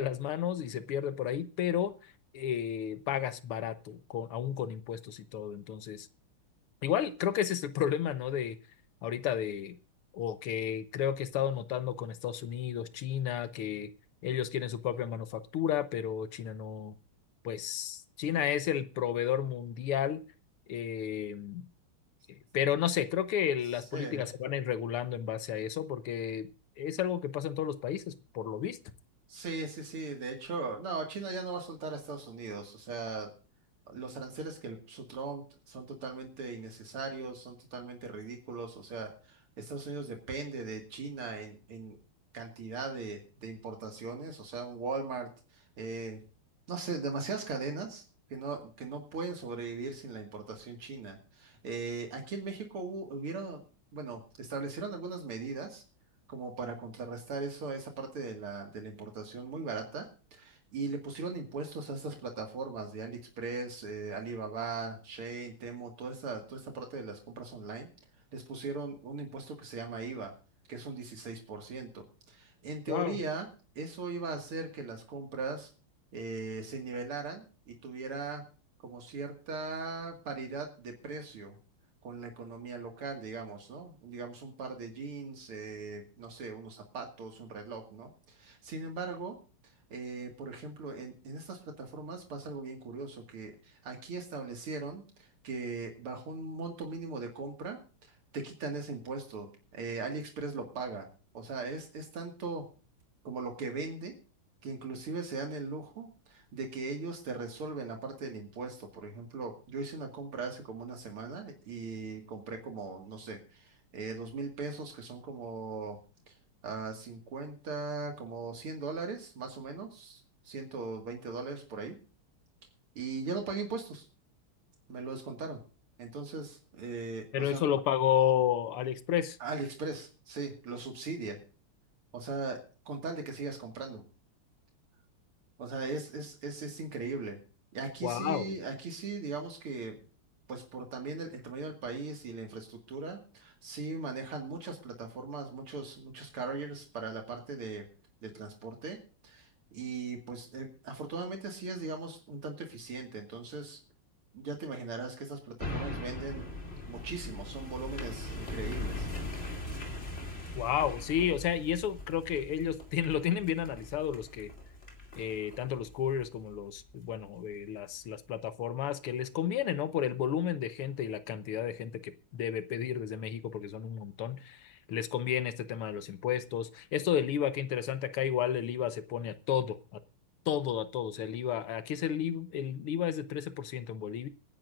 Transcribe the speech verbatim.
las manos y se pierde por ahí, pero eh, pagas barato, con, aún con impuestos y todo. Entonces, igual creo que ese es el problema, ¿no? De ahorita de, o que creo que he estado notando con Estados Unidos, China, que ellos quieren su propia manufactura, pero China no, pues China es el proveedor mundial, eh, pero no sé, creo que las Sí. políticas se van a ir regulando en base a eso, porque es algo que pasa en todos los países, por lo visto. Sí, sí, sí. De hecho, no, China ya no va a soltar a Estados Unidos. O sea, los aranceles que puso Trump son totalmente innecesarios, son totalmente ridículos. O sea, Estados Unidos depende de China en, en cantidad de, de importaciones. O sea, un Walmart, eh, no sé, demasiadas cadenas que no, que no pueden sobrevivir sin la importación china. Eh, aquí en México hubo- hubieron, bueno, establecieron algunas medidas como para contrarrestar eso, esa parte de la, de la importación muy barata, y le pusieron impuestos a estas plataformas de AliExpress, eh, Alibaba, Shein, Temu, toda esta, toda esta parte de las compras online, les pusieron un impuesto que se llama I V A, que es un dieciséis por ciento. En Wow. teoría, eso iba a hacer que las compras eh, se nivelaran y tuviera como cierta paridad de precio con la economía local, digamos, ¿no? Digamos un par de jeans, eh, no sé, unos zapatos, un reloj, ¿no? Sin embargo, eh, por ejemplo, en, en estas plataformas pasa algo bien curioso, que aquí establecieron que bajo un monto mínimo de compra te quitan ese impuesto. Eh, AliExpress lo paga. O sea, es, es tanto como lo que vende que inclusive se dan el lujo de que ellos te resuelven la parte del impuesto. Por ejemplo, yo hice una compra hace como una semana y compré como, no sé, eh, dos mil pesos, que son como a cincuenta, como cien dólares, más o menos, ciento veinte dólares por ahí. Y yo no pagué impuestos, me lo descontaron. Entonces, eh, o Pero sea, eso lo pagó AliExpress. AliExpress, sí, lo subsidia. O sea, con tal de que sigas comprando. O sea, es, es, es, es increíble. Y aquí sí, Wow. aquí sí, digamos que, pues por también el, el tamaño del país y la infraestructura, sí manejan muchas plataformas, muchos, muchos carriers para la parte de, del transporte. Y pues eh, afortunadamente sí es, digamos, un tanto eficiente. Entonces, ya te imaginarás que estas plataformas venden muchísimo, son volúmenes increíbles. Wow, sí, o sea, y eso creo que ellos tienen, lo tienen bien analizado, los que, eh, tanto los couriers como los, bueno, eh, las, las plataformas que les conviene, ¿no? Por el volumen de gente y la cantidad de gente que debe pedir desde México, porque son un montón, les conviene este tema de los impuestos. Esto del I V A, qué interesante, acá igual el I V A se pone a todo, a todo, a todo. O sea, el I V A, aquí es el I V A, el I V A es de trece por ciento en Bolivia,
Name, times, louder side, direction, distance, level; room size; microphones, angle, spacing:
voice 1, 0.0-6.1 6.8-8.6 9.0-9.8 10.1-13.9 14.2-17.0 17.4-20.2 20.7-21.7 22.3-26.5 26.8-28.8 72.9-73.2 127.3-129.4 138.0-138.5 160.6-164.5 165.2-180.0 180.5-184.3, left 10 dB, 85° left, 1.8 m, -32 dB
voice 2, 23.9-24.3 29.3-33.3 33.9-42.0 42.3-46.2 46.7-48.0 48.3-53.6 53.9-55.8 56.3-67.9 68.3-70.4 70.7-73.5 73.8-75.7 76.1-78.5 78.8-81.6 82.0-89.4 89.9-97.8 98.3-101.1 101.3-102.7 103.2-104.1 104.6-116.0 116.3-116.4 116.6-122.0 123.0-124.0 124.9-125.6 126.0-127.6 129.4-131.4 132.1-134.0 135.6-137.4 137.7-140.0 140.5-147.8 148.2-149.0 149.2-153.8 154.3-156.5 156.8-159.1, right 4 dB, 75° right, 2.8 m, -39 dB
sound 1, 155.6-167.0 167.5-167.6, left 1 dB, 25° left, 2.9 m, -40 dB
25.0 x 10.5 x 2.5 m
omnidirectional pair, 2.4 m